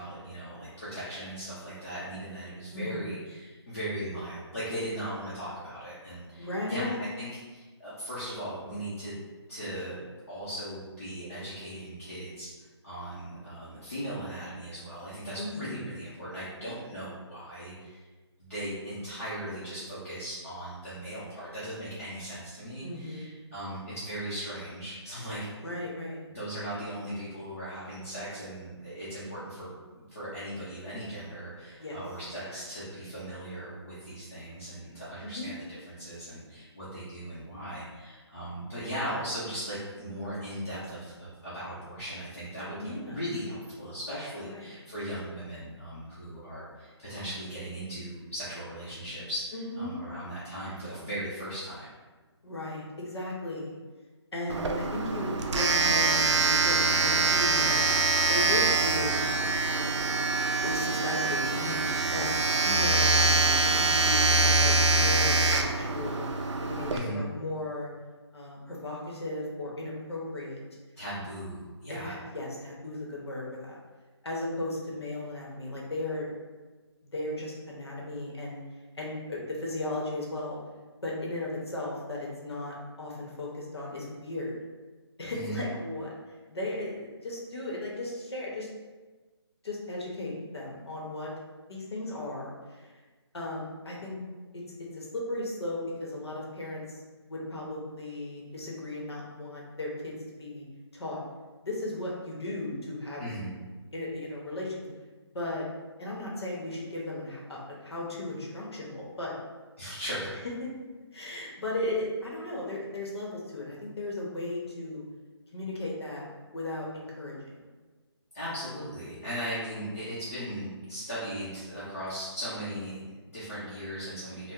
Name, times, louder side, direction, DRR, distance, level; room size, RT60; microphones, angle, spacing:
voice 1, 0.0-6.9 7.2-9.2 9.5-12.5 12.8-18.0 18.4-25.4 26.3-51.9 66.9-67.2 71.0-72.2 85.3-85.6 103.2-103.5 109.8-110.4 118.3-124.5, right 1 dB, 30° left, -12 dB, 0.6 m, -38 dB
voice 2, 2.7-3.2 6.4-6.9 15.4-15.8 22.8-23.4 25.6-26.2 31.8-32.0 35.2-35.5 42.8-43.2 44.5-44.7 49.5-49.9 52.4-53.7 54.3-57.9 58.3-59.2 59.7-60.0 60.6-66.2 66.6-67.9 68.3-70.6 71.9-73.8 74.2-76.3 77.0-78.6 78.9-80.6 81.0-84.6 85.2-86.1 86.5-88.7 89.6-91.3 91.7-92.9 93.3-94.2 94.5-94.6 94.9-97.0 97.3-100.6 100.9-101.2 101.6-103.2 103.9-104.8 105.3-105.7 106.0-109.3 110.6-110.7 111.1-115.0 115.5-116.2 116.5-117.7, left 2 dB, 65° left, -3 dB, 0.8 m, -36 dB
Domestic sounds home sounds, 54.5-67.0, right 3 dB, 85° right, 0.4 m, -25 dB
2.8 x 2.0 x 3.6 m, 1.3 s
hypercardioid pair, 180°, 15 cm